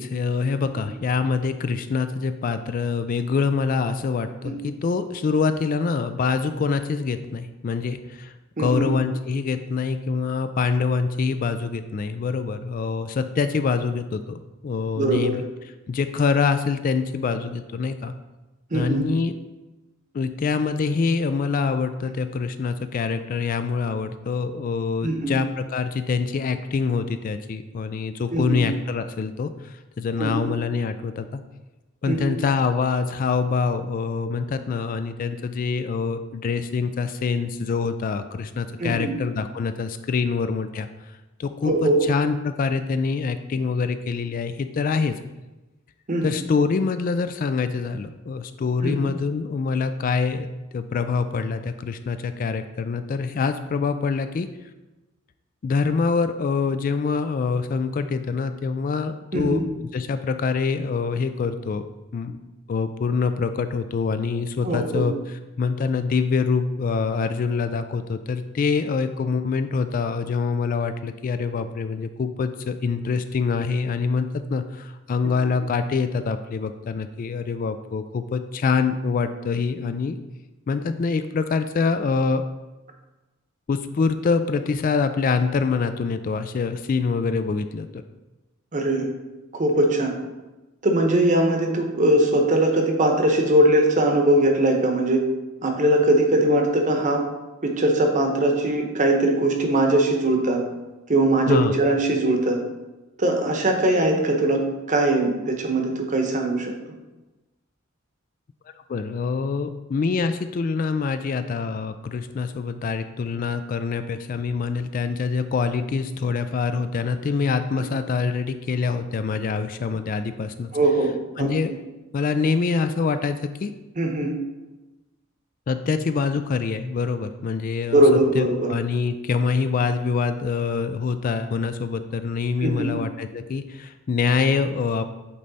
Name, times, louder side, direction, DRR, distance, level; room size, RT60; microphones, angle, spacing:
voice 1, 0.0-8.3 8.6-15.4 15.9-18.1 18.7-19.3 20.1-31.4 32.0-40.9 41.4-45.2 46.2-54.5 55.6-59.7 59.9-62.4 62.7-80.2 80.7-82.4 83.7-88.0 101.5-101.8 108.9-120.7 121.4-121.7 122.1-123.7 125.7-135.0, left 5 dB, 40° left, 10 dB, 0.3 m, -25 dB
voice 2, 8.6-8.9 15.0-15.3 18.7-19.0 25.0-25.4 28.3-28.6 30.2-30.5 32.1-32.4 38.8-39.1 41.6-42.0 46.1-46.3 48.8-49.0 59.3-59.6 64.6-65.1 88.7-89.1 89.5-90.1 90.8-95.2 95.6-97.2 97.6-100.6 101.1-102.6 103.2-106.7 120.7-121.5 124.0-124.4 127.9-128.7 132.6-132.9, right 1 dB, 40° right, 3 dB, 0.9 m, -21 dB
8.6 x 3.3 x 4.0 m, 1.1 s
head